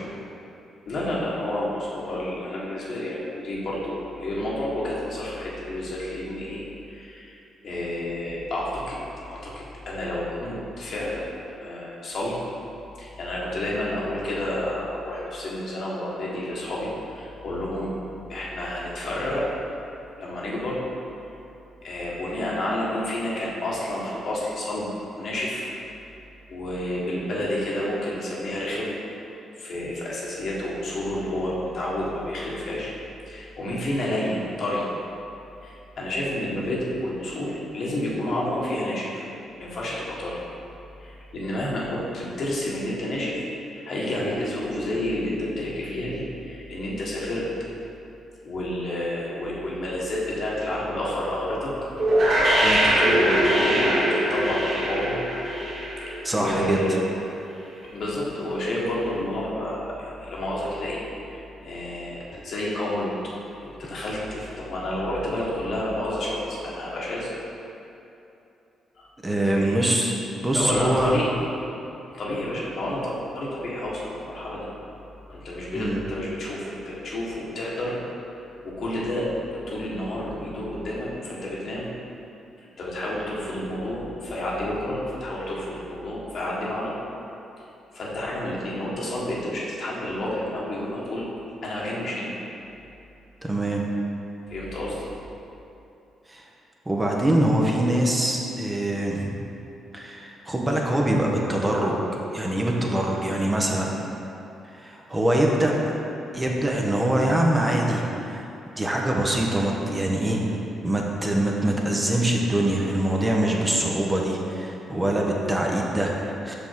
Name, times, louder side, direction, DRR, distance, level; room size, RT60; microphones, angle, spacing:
voice 1, 0.8-7.4 7.6-11.2 11.6-12.4 13.0-18.0 18.3-19.4 20.2-20.8 21.8-24.9 25.1-25.7 26.5-28.9 29.5-32.9 33.3-34.8 35.6-39.3 39.6-40.4 41.0-43.4 43.7-47.5 48.4-51.7 52.6-55.1 56.1-57.1 57.9-63.3 63.6-67.3 69.0-69.1 69.4-69.8 70.5-71.3 72.1-74.7 75.3-78.0 78.6-81.9 82.6-86.9 87.9-91.2 91.6-92.3 94.5-95.1 106.5-106.6, left 1 dB, 60° left, -5 dB, 1.5 m, -30 dB
sound 1, 52.0-56.9, equal, 60° right, 1.4 m, -22 dB
voice 2, 56.2-56.8 69.2-70.1 70.4-71.1 75.8-76.0 93.4-93.8 96.3-96.4 96.9-99.4 99.9-102.0 102.3-103.9 104.7-105.7 106.3-108.4 108.7-110.4 110.8-116.5, right 1 dB, 20° right, -1 dB, 1.0 m, -24 dB
5.4 x 5.3 x 4.6 m, 2.8 s
supercardioid pair, 60°, 0 cm